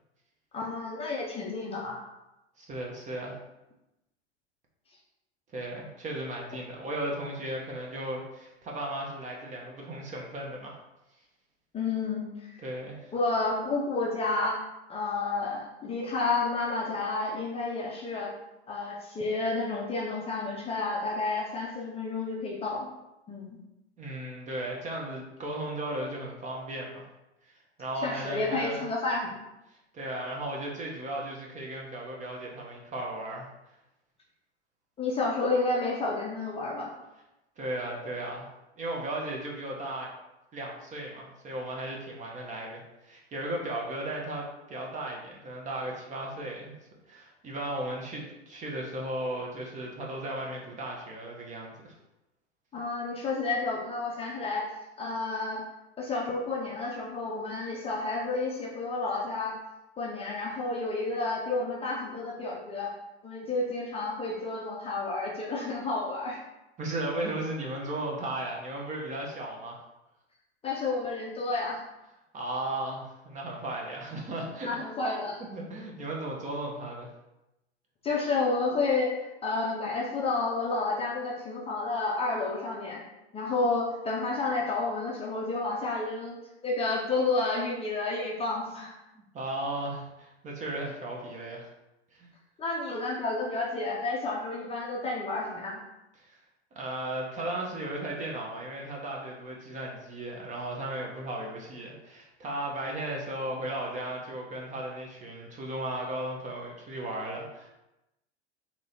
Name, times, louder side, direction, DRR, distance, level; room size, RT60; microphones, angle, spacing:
voice 1, 0.5-2.0 11.7-12.6 13.1-14.6 14.9-18.3 18.7-22.9 23.3-23.6 28.0-29.4 35.0-36.9 52.7-54.7 55.0-55.6 56.0-59.6 60.0-62.9 63.2-66.4 70.6-71.8 74.6-75.4 78.0-83.0 83.3-86.4 86.6-88.9 92.6-95.8, left 3 dB, 15° left, -4 dB, 0.6 m, -30 dB
voice 2, 2.6-3.3 5.5-10.8 12.6-13.1 24.0-27.0 27.8-28.9 29.9-33.5 37.6-38.5 38.8-40.1 40.5-46.7 47.1-51.9 66.8-69.8 72.3-74.8 75.5-77.1 89.1-91.7 92.1-92.3 96.2-96.3 96.8-107.7, right 1 dB, 20° right, -2 dB, 0.7 m, -36 dB
2.9 x 2.8 x 4.0 m, 0.95 s
figure-of-eight pair, 90°, 34 cm